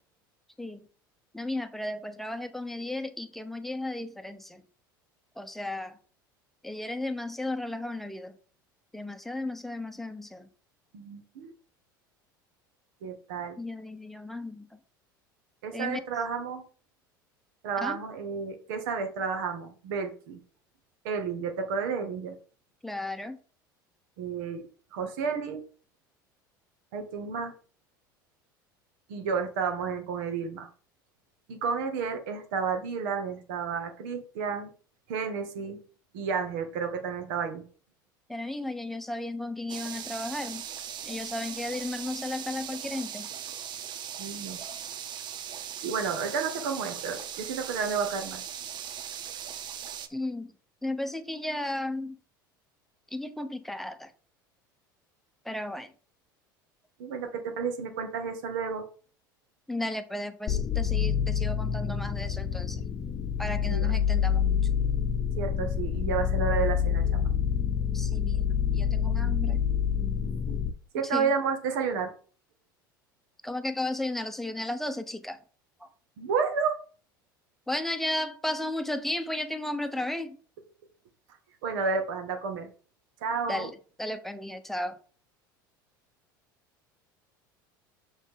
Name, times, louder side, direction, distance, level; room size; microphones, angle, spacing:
voice 1, 1.3-4.6 5.4-6.0 6.6-8.3 8.9-10.5 13.6-14.7 15.7-16.0 17.8-18.0 22.8-23.4 38.3-40.6 41.1-43.3 50.1-50.5 50.8-52.2 53.1-54.1 55.4-55.9 59.7-62.8 63.4-64.6 67.9-69.6 71.1-71.3 73.4-75.4 75.8-75.9 77.7-80.4 83.5-85.0, left 1 dB, ahead, 1.0 m, -34 dB
voice 2, 10.9-11.5 13.0-13.6 15.6-16.6 17.6-20.4 21.0-22.4 24.2-25.6 26.9-27.5 29.1-30.7 31.5-34.7 35.1-35.8 36.1-37.6 44.2-44.6 45.8-48.4 57.0-58.8 63.7-63.9 65.4-67.3 70.2-70.6 70.9-72.1 76.2-76.8 81.6-82.7 83.2-83.7, right 5 dB, 65° right, 1.8 m, -31 dB
sound 1, 39.7-50.1, right 9 dB, 40° right, 0.9 m, -39 dB
sound 2, 60.5-70.7, left 8 dB, 35° left, 0.8 m, -27 dB
6.3 x 6.3 x 3.6 m
hypercardioid pair, 75°, 11 cm